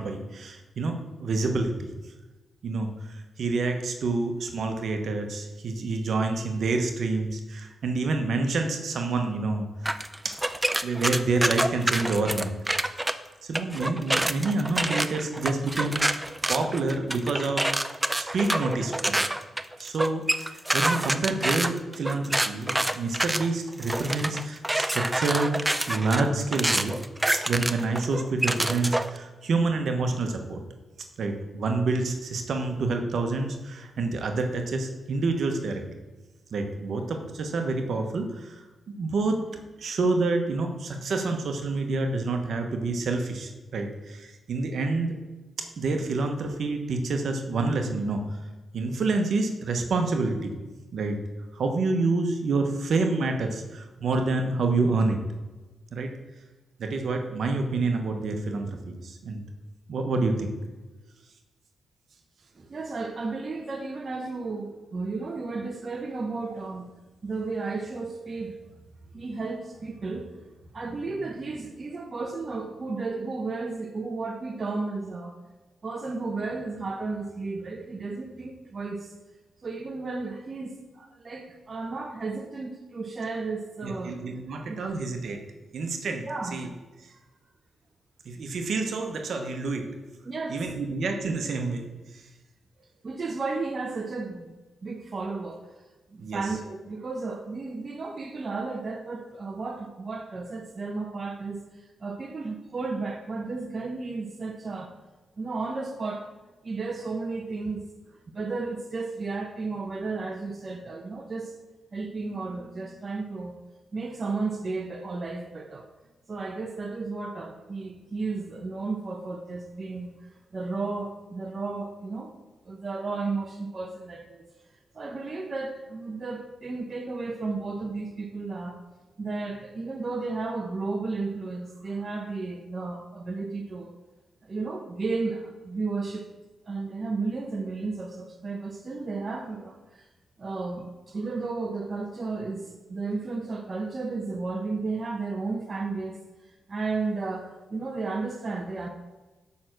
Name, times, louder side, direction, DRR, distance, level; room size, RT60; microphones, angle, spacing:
voice 1, 0.0-1.9 2.6-9.7 10.2-10.4 10.8-12.5 13.4-17.7 18.1-19.2 19.8-25.6 25.9-26.9 27.4-30.6 31.2-35.8 36.5-38.6 38.9-45.1 45.8-48.4 48.7-50.6 50.9-51.2 51.5-55.2 55.9-56.1 56.8-59.4 59.9-60.6 83.8-85.4 85.7-86.3 86.5-86.7 88.2-89.9 90.5-91.9 96.2-96.4, right 3 dB, 70° right, 5 dB, 1.2 m, -28 dB
sound 1, 9.9-13.1 13.5-29.2, right 1 dB, 15° right, 0.5 m, -27 dB
voice 2, 62.5-66.9 67.2-68.6 69.1-75.3 75.8-79.1 79.6-84.2 84.7-84.8 86.2-86.6 90.2-90.7 92.8-94.5 94.8-95.7 96.1-105.0 105.4-106.3 106.6-107.8 108.3-111.6 111.9-113.6 113.9-115.9 116.3-120.1 120.5-122.3 122.7-124.5 124.9-128.8 129.2-134.0 134.4-136.3 136.7-140.1 140.4-146.2 146.7-148.9, right 3 dB, 45° right, 4 dB, 0.9 m, -33 dB
7.1 x 5.9 x 6.5 m, 1.2 s
cardioid pair, 80°, 0 cm